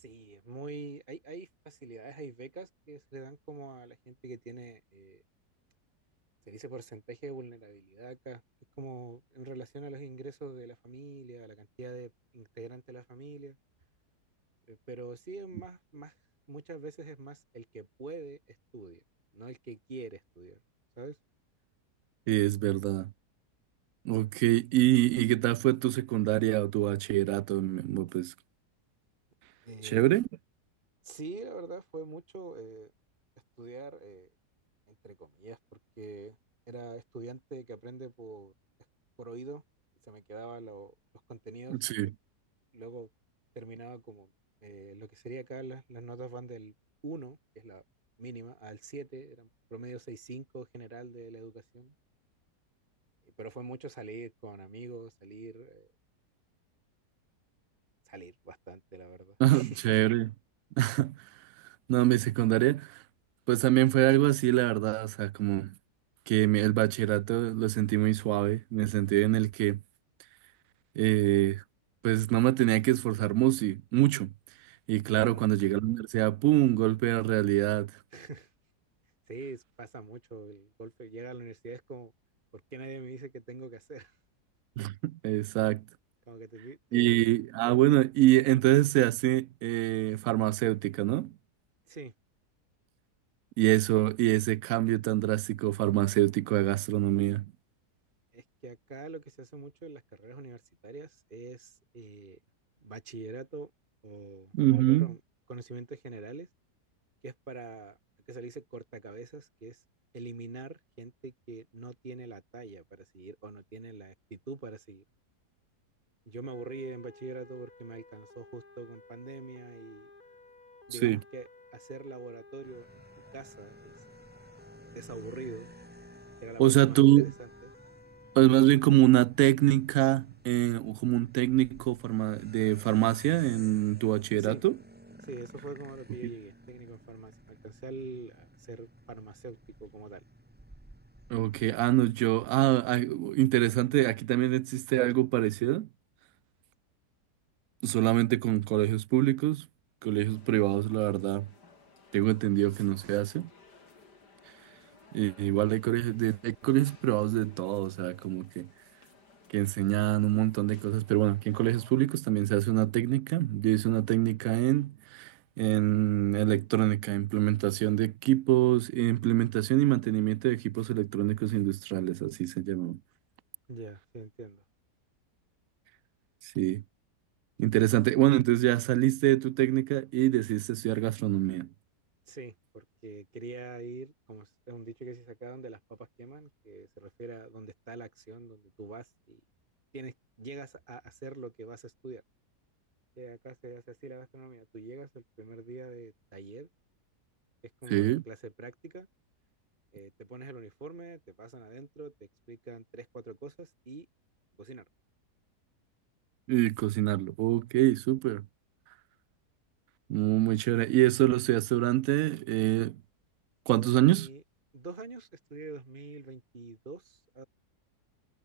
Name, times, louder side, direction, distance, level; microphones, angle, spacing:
voice 1, 0.0-5.2 6.5-8.4 8.8-13.6 14.7-16.1 16.5-19.0 19.3-20.6 21.0-21.2 29.6-30.1 31.0-32.9 33.6-34.3 34.9-35.6 36.0-36.4 36.7-38.5 39.2-39.6 40.1-40.9 41.3-41.8 42.7-43.1 43.6-44.3 44.6-46.7 47.0-47.8 48.2-51.9 53.4-55.9 58.1-60.0 75.2-75.4 78.1-78.5 79.3-82.1 82.5-84.1 86.3-87.4 91.9-92.1 98.3-102.4 102.8-103.7 104.0-104.5 105.0-105.2 105.5-106.5 107.2-108.0 108.3-109.8 110.1-115.0 116.3-120.1 120.9-123.0 123.3-123.9 124.9-125.7 126.4-127.5 134.4-134.6 135.2-140.2 173.7-174.6 182.3-189.4 189.9-192.2 193.2-196.7 197.8-199.1 199.9-202.1 202.5-204.1 204.6-204.8 213.7-214.4 214.7-217.5, right 3 dB, 30° right, 2.5 m, -44 dB
voice 2, 22.3-23.1 24.0-28.3 29.8-30.3 41.7-42.1 59.4-60.3 60.8-61.2 61.9-63.0 63.5-65.7 66.3-69.8 71.0-71.6 72.0-74.3 74.9-77.9 84.8-85.8 86.9-91.3 93.6-97.5 104.5-105.1 120.9-121.2 126.6-127.3 128.4-134.8 141.3-145.9 147.8-149.7 150.0-151.5 152.1-153.5 155.1-158.7 159.5-173.0 176.6-176.8 177.6-181.7 197.9-198.2 206.5-208.4 210.1-213.0 213.7-214.3, right 16 dB, 70° right, 0.8 m, -25 dB
sound 1, 116.4-128.9, left 3 dB, 60° left, 5.0 m, -55 dB
sound 2, 122.6-141.9, right 1 dB, 5° right, 1.2 m, -54 dB
sound 3, 150.1-161.9, left 4 dB, 75° left, 4.0 m, -58 dB
omnidirectional pair, 1.8 m